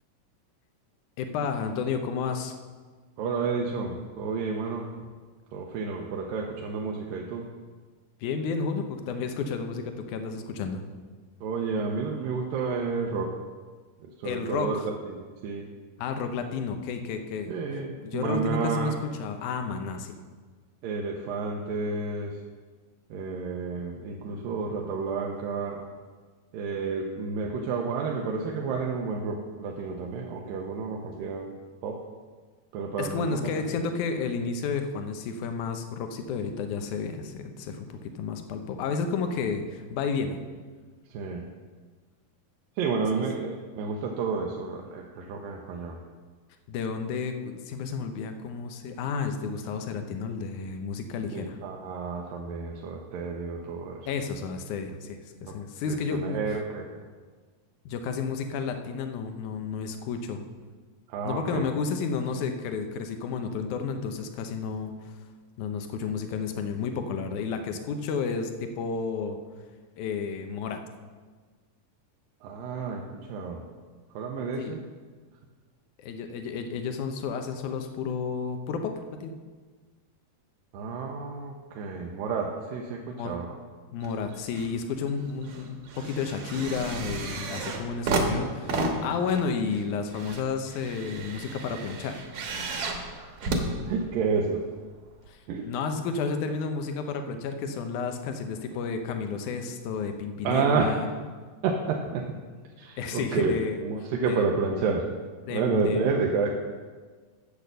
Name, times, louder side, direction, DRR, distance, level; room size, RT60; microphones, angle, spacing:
voice 1, 1.2-2.6 8.2-10.8 14.2-14.9 16.0-17.5 18.0-20.2 33.0-40.4 43.2-43.3 46.7-51.6 54.1-56.6 57.9-60.4 61.2-65.1 65.6-69.4 70.0-70.8 74.6-74.8 76.0-79.3 83.2-83.4 83.9-92.2 95.3-101.1 103.0-103.8 104.3-104.5 105.5-106.1, left 5 dB, 75° left, 6 dB, 2.1 m, -31 dB
voice 2, 3.2-4.9 5.5-7.5 11.4-13.4 14.2-15.7 17.5-19.0 20.8-22.3 23.1-25.8 26.5-31.5 31.8-32.0 32.7-33.5 41.1-41.5 42.8-46.0 51.3-54.1 55.5-55.6 55.9-56.9 61.1-61.6 72.4-73.0 73.3-73.6 74.2-74.8 80.7-83.6 93.1-93.3 93.9-94.7 95.5-95.7 100.4-101.0 101.6-102.4 102.8-105.1 105.5-106.5, right 4 dB, 90° right, 0 dB, 2.5 m, -30 dB
sound 1, 84.0-84.7 85.1-94.5 95.2-95.3, right 3 dB, 60° right, 1.8 m, -32 dB
8.5 x 7.8 x 6.7 m, 1.5 s
omnidirectional pair, 3.9 m